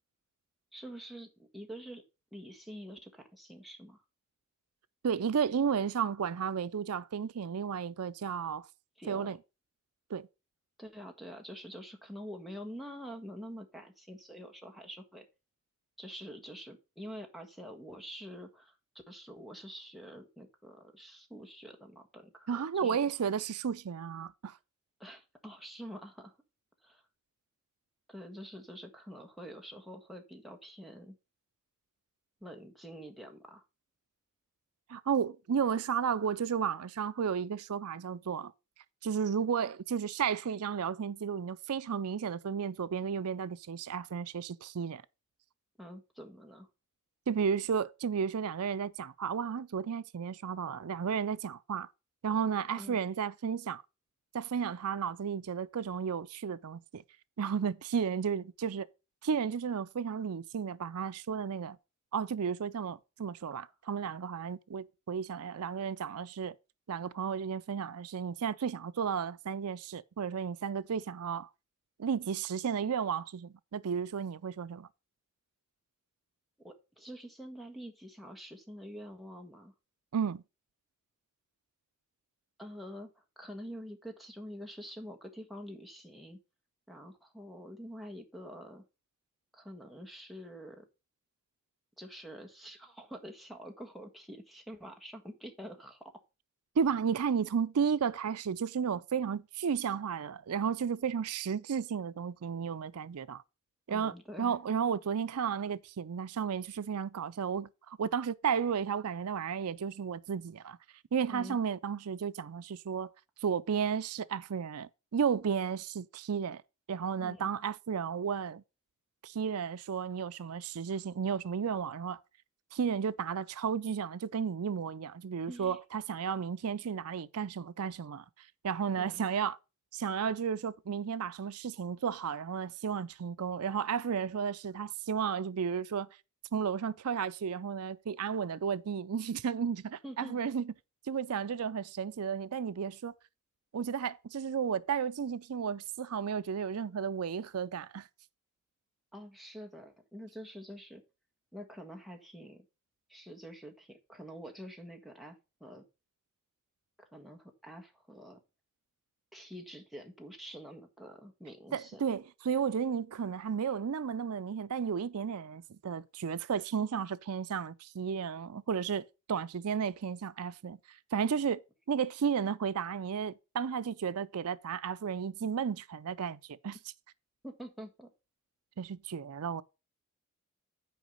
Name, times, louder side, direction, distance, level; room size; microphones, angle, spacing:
voice 1, 0.7-2.0 2.3-4.0 9.0-9.4 10.8-15.2 16.0-18.7 19.1-23.2 25.0-26.4 26.8-27.0 28.1-31.2 32.4-33.6 45.8-46.7 52.8-53.0 63.5-63.6 76.6-79.7 82.6-83.1 83.4-86.4 86.9-88.8 89.5-90.9 92.0-96.1 103.9-104.5 111.3-111.6 117.2-117.5 125.5-125.8 128.9-129.2 140.0-140.4 149.1-151.0 151.5-152.6 153.1-155.8 157.0-158.4 159.3-162.0 177.4-178.1, equal, ahead, 1.5 m, -47 dB
voice 2, 5.0-8.7 9.1-9.4 10.1-10.3 22.5-24.6 34.9-38.5 39.0-45.0 47.3-51.9 52.2-53.8 54.3-57.0 57.4-58.9 59.2-61.8 62.1-66.5 66.9-71.5 72.0-74.9 80.1-80.4 96.8-103.4 103.9-104.1 104.4-110.8 111.1-113.1 113.4-116.6 116.9-118.6 119.2-122.2 122.7-128.2 128.6-129.6 129.9-136.1 136.5-140.7 141.1-143.1 143.7-148.1 161.7-170.8 171.1-171.6 171.9-176.8 178.8-179.6, right 7 dB, 85° right, 0.5 m, -33 dB
9.3 x 5.0 x 5.2 m
head